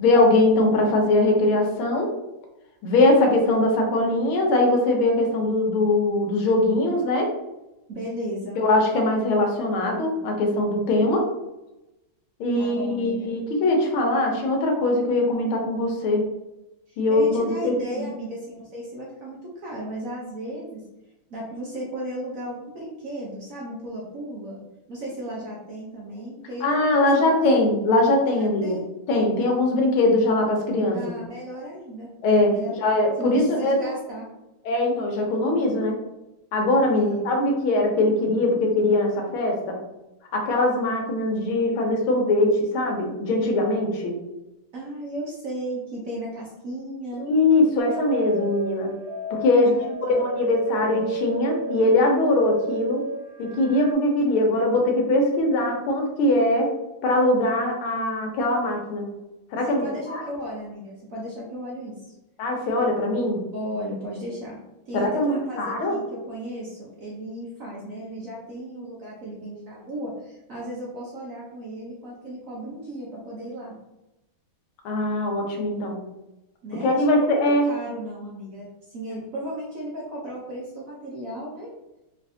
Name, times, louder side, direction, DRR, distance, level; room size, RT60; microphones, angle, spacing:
voice 1, 0.0-2.1 2.8-7.3 8.6-11.3 12.4-16.2 17.0-18.1 26.6-28.8 29.1-31.0 32.2-33.9 34.7-36.0 36.5-39.8 40.3-44.2 47.2-48.9 49.3-49.7 50.0-53.0 53.4-56.7 57.0-59.1 59.5-60.2 62.4-63.4 64.9-66.0 74.9-76.0 76.8-77.7, left 2 dB, 90° left, 1 dB, 1.7 m, -21 dB
voice 2, 7.9-8.6 12.6-13.3 16.9-20.8 21.3-24.6 24.9-27.4 28.4-28.9 30.9-32.1 32.5-34.3 36.9-37.3 44.7-47.3 49.6-50.2 59.7-61.9 63.5-64.6 64.9-73.8 76.6-77.0 77.2-81.7, right 1 dB, 60° right, -5 dB, 0.9 m, -35 dB
sound 1, 47.8-53.9, right 2 dB, 85° right, 1.6 m, -33 dB
4.1 x 3.2 x 2.7 m, 0.96 s
omnidirectional pair, 2.2 m